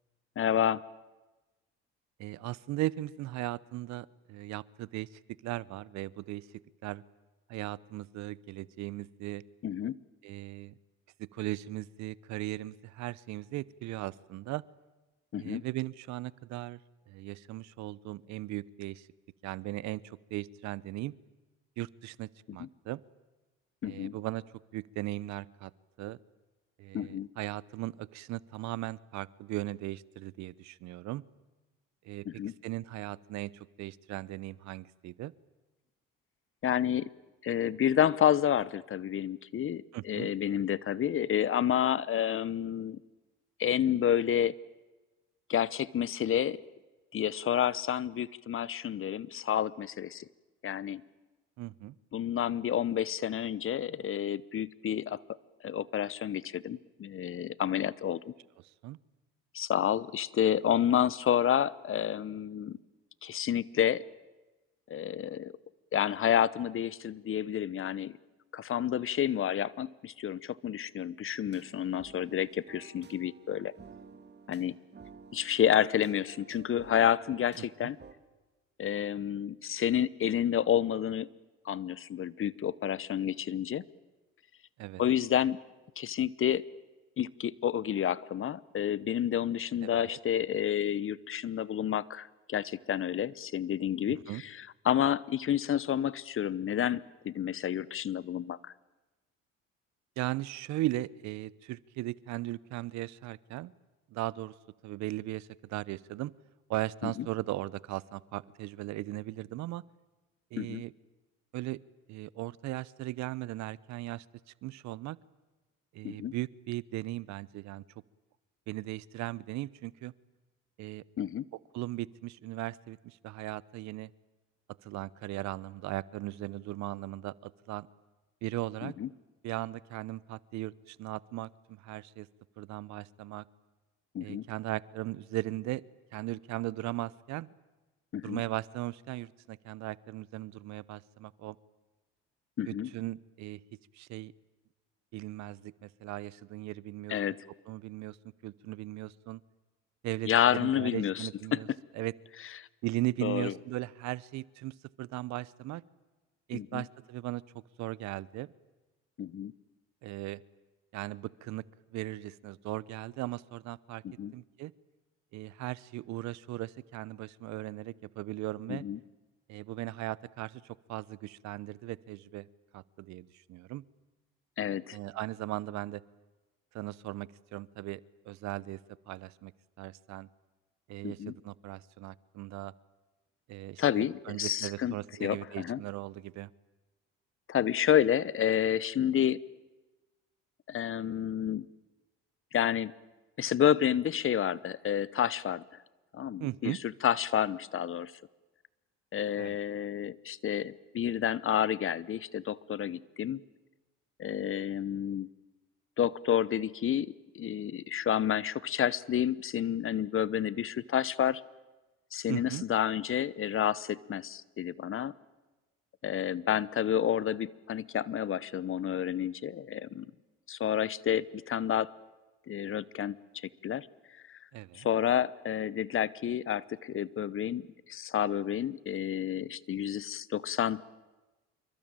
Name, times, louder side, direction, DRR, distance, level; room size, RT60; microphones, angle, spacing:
voice 1, 0.4-0.8 9.6-10.0 15.3-15.6 22.6-22.7 23.8-24.1 26.9-27.3 32.2-32.5 36.6-37.1 37.4-43.0 43.6-44.5 45.5-46.6 47.1-50.2 50.6-51.0 52.1-55.2 55.6-58.3 59.5-62.8 63.2-64.0 64.9-65.5 65.9-68.2 68.5-73.7 74.5-74.8 75.3-78.0 78.8-81.3 81.6-83.8 85.0-85.6 86.0-86.6 87.2-98.7 107.0-107.1 110.6-110.8 116.0-116.3 121.2-121.5 128.8-129.1 134.1-134.4 138.1-138.4 142.6-142.9 147.1-147.4 150.3-151.6 153.2-153.5 156.5-156.9 159.2-159.5 164.0-164.3 168.7-169.0 174.6-175.0 181.0-181.4 183.8-184.9 185.2-185.8 187.5-189.4 190.7-191.7 192.5-192.9 193.4-195.6 196.1-196.8 197.0-198.1 199.1-203.4 204.2-205.3 206.0-211.4 212.1-215.1 216.0-220.1 220.5-221.9 222.5-223.9 224.3-224.4 224.7-230.8, left 10 dB, 45° left, 22 dB, 0.9 m, -29 dB
voice 2, 2.2-6.5 6.8-7.0 7.5-9.4 10.2-10.7 11.2-14.6 15.4-16.8 17.1-19.1 19.4-21.1 21.8-23.0 23.8-24.4 24.7-25.7 26.0-26.2 26.8-31.2 32.0-32.3 32.6-35.3 39.9-40.3 51.6-52.0 58.8-59.0 77.8-77.9 84.8-85.0 90.0-90.2 94.3-94.4 100.2-103.7 104.1-104.5 104.8-106.3 106.7-109.8 110.5-110.9 111.5-111.8 112.1-114.2 114.6-115.2 115.9-117.8 118.7-120.1 120.8-121.0 121.7-124.1 124.8-127.9 128.4-128.9 129.4-132.3 132.6-133.4 134.2-135.8 136.1-137.5 138.2-141.6 142.7-143.6 143.9-144.3 145.1-147.2 147.7-148.2 148.4-149.4 150.0-151.7 151.9-152.1 152.8-155.8 156.5-157.4 157.8-158.5 160.0-160.4 160.9-161.6 161.9-164.0 164.3-164.7 165.3-168.8 169.5-172.5 172.7-173.8 174.9-176.0 176.7-178.8 179.1-179.5 179.8-180.3 180.9-182.7 183.5-186.5 196.4-196.8 199.4-199.6 212.3-212.6 224.5-224.9, right 17 dB, 70° right, 22 dB, 0.8 m, -38 dB
sound 1, 71.5-78.1, right 5 dB, 35° right, 2.5 m, -53 dB
27.5 x 23.0 x 8.9 m, 1.1 s
supercardioid pair, 65°, 29 cm